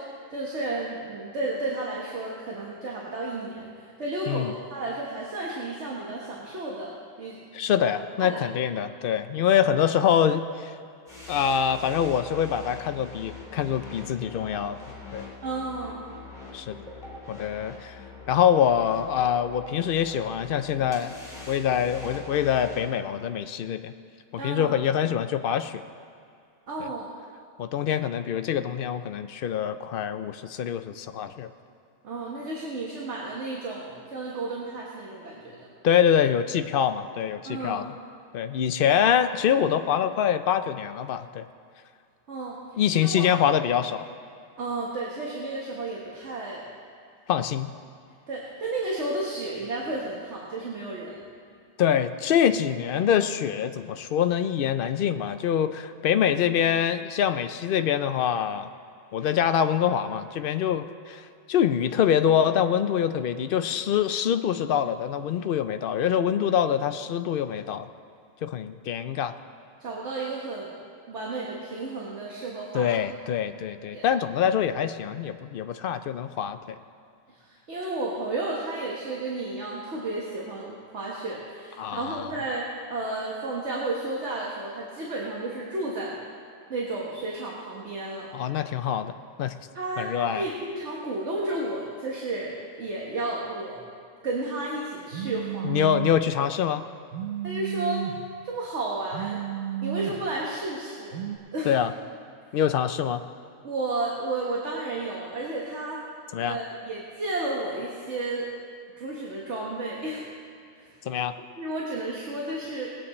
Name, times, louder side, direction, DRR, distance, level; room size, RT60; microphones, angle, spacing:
voice 1, 0.0-7.4 7.8-8.5 15.4-16.1 24.4-24.7 26.7-27.1 32.0-35.7 37.5-37.9 42.3-42.6 42.9-43.3 44.6-46.7 48.3-51.2 69.8-70.8 71.1-72.9 73.9-74.1 77.4-86.2 86.7-88.3 89.7-93.8 94.2-95.8 97.4-98.0 98.4-99.4 99.8-101.2 101.5-101.7 103.6-106.0 106.4-108.5 109.0-110.3 111.6-112.9, right 2 dB, 55° right, -4 dB, 1.6 m, -32 dB
voice 2, 7.5-10.7 11.3-14.8 15.1-15.2 16.5-16.8 17.3-18.0 18.3-21.2 21.5-23.9 24.3-25.8 27.6-31.5 35.8-37.9 38.3-41.4 42.8-44.1 47.3-47.7 51.8-58.7 59.1-61.2 61.5-67.9 68.4-69.4 72.7-76.8 81.8-82.3 88.3-89.1 89.4-89.5 90.0-90.4 95.6-96.8 101.6-101.9 102.5-103.2 106.3-106.6 111.0-111.4, left 9 dB, 65° left, 10 dB, 0.5 m, -25 dB
sound 1, 11.1-22.9, left 3 dB, 35° left, 3.1 m, -43 dB
Telephone, 95.1-96.2 97.1-98.2 99.1-100.2 101.1-101.4, right 10 dB, 85° right, 1.4 m, -32 dB
19.5 x 8.7 x 4.2 m, 2.4 s
omnidirectional pair, 1.4 m